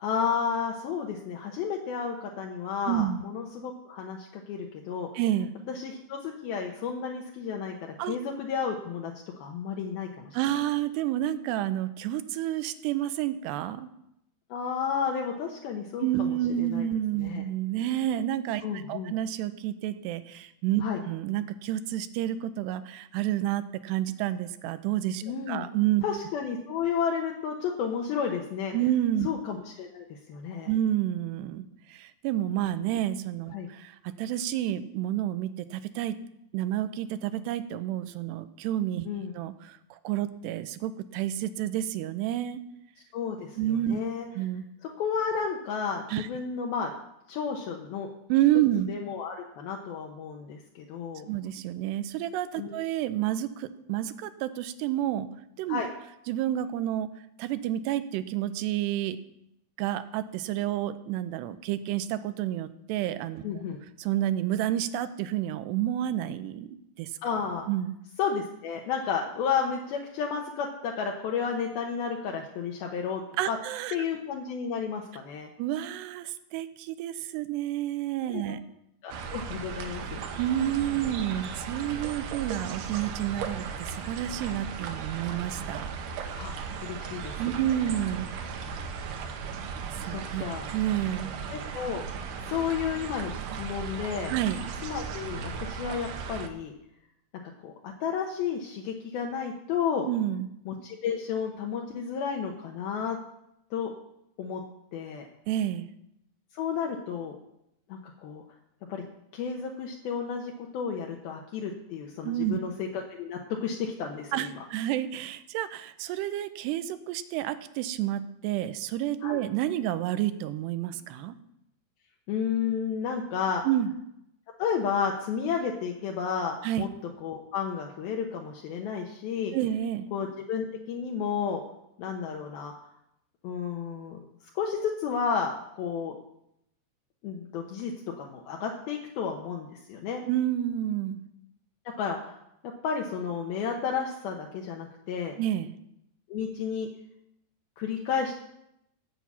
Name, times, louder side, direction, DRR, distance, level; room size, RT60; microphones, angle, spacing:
voice 1, 0.0-5.1 5.7-10.4 14.5-16.9 17.2-17.4 18.6-19.2 20.8-21.0 25.2-25.6 26.0-28.7 29.2-30.7 33.5-33.7 39.1-39.3 43.1-44.3 44.8-46.9 47.3-48.1 48.9-51.3 52.6-52.7 55.7-55.9 63.4-63.8 67.2-67.7 68.2-73.6 73.9-75.5 78.3-78.6 79.0-80.2 86.3-86.5 86.8-87.4 90.1-90.7 91.5-92.0 92.5-94.3 94.8-96.7 97.4-100.1 100.7-103.2 103.7-103.9 104.4-104.6 104.9-105.3 106.5-107.4 107.9-108.4 108.9-109.0 109.3-114.5 119.2-119.4 122.3-123.6 124.6-126.9 127.2-129.5 130.1-131.6 132.0-132.7 133.4-134.2 134.6-136.2 137.2-140.2 142.0-142.4 142.8-145.4 146.3-146.9 147.8-148.4, left 6 dB, 75° left, 1 dB, 2.6 m, -32 dB
voice 2, 2.9-3.2 5.1-5.5 8.0-8.2 10.3-13.9 16.0-18.6 18.9-26.1 28.7-29.3 30.7-36.2 36.5-39.0 39.3-42.6 43.6-44.0 44.4-44.6 46.1-46.3 48.3-48.9 51.3-55.3 55.6-55.8 56.3-57.1 57.4-59.2 59.8-63.4 64.0-67.1 67.7-68.0 73.4-74.0 75.6-78.6 80.4-85.9 87.4-88.3 89.8-90.4 90.7-91.3 94.3-94.6 100.1-100.5 105.5-105.9 112.2-112.6 114.3-121.4 123.7-123.9 126.6-126.8 129.5-130.1 140.3-141.2 145.4-145.7, right 12 dB, 85° right, 12 dB, 2.8 m, -29 dB
sound 1, 79.1-96.5, right 6 dB, 70° right, 2.1 m, -37 dB
14.5 x 5.8 x 8.4 m, 0.81 s
omnidirectional pair, 4.8 m